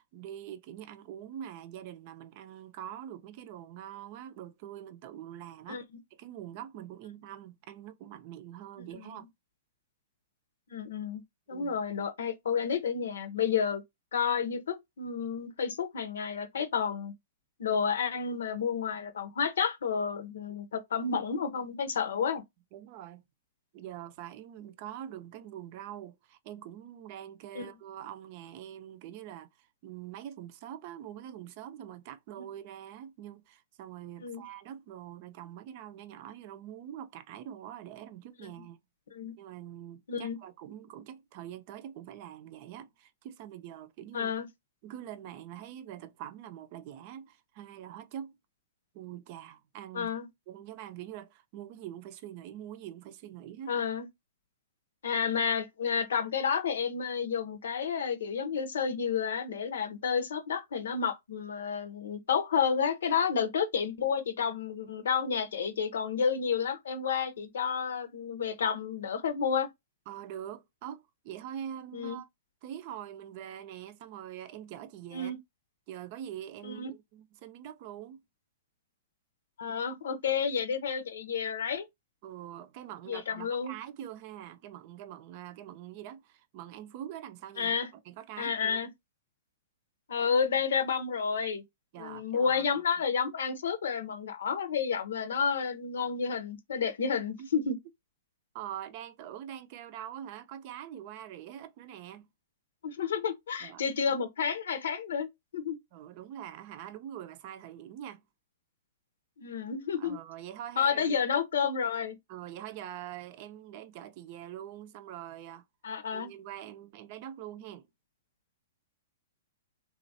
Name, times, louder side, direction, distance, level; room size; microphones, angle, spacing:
voice 1, 0.0-5.8 6.1-9.3 11.5-11.8 22.7-23.2 23.7-38.8 39.4-44.3 44.8-48.3 48.9-50.1 50.5-53.8 70.1-72.3 72.6-75.3 75.9-76.8 77.1-78.2 82.2-87.8 88.1-88.8 91.9-92.8 97.4-97.5 98.5-102.3 103.6-104.1 105.9-108.2 110.0-111.2 112.3-115.6 116.1-117.9, right 10 dB, 45° right, 0.5 m, -44 dB
voice 2, 8.8-9.1 10.7-11.2 11.5-13.8 14.1-17.1 17.6-22.4 27.5-27.7 32.4-32.5 34.2-34.4 39.1-39.3 40.1-40.4 44.1-44.5 49.9-50.3 53.7-54.1 55.0-69.7 71.9-72.2 75.1-75.4 76.6-76.9 79.6-81.8 83.1-83.7 87.6-87.9 88.4-88.9 90.1-91.6 92.0-97.8 102.8-105.8 109.4-110.2 110.8-112.1 115.8-116.3, left 6 dB, 75° left, 0.8 m, -30 dB
3.1 x 2.4 x 2.7 m
hypercardioid pair, 125°, 0 cm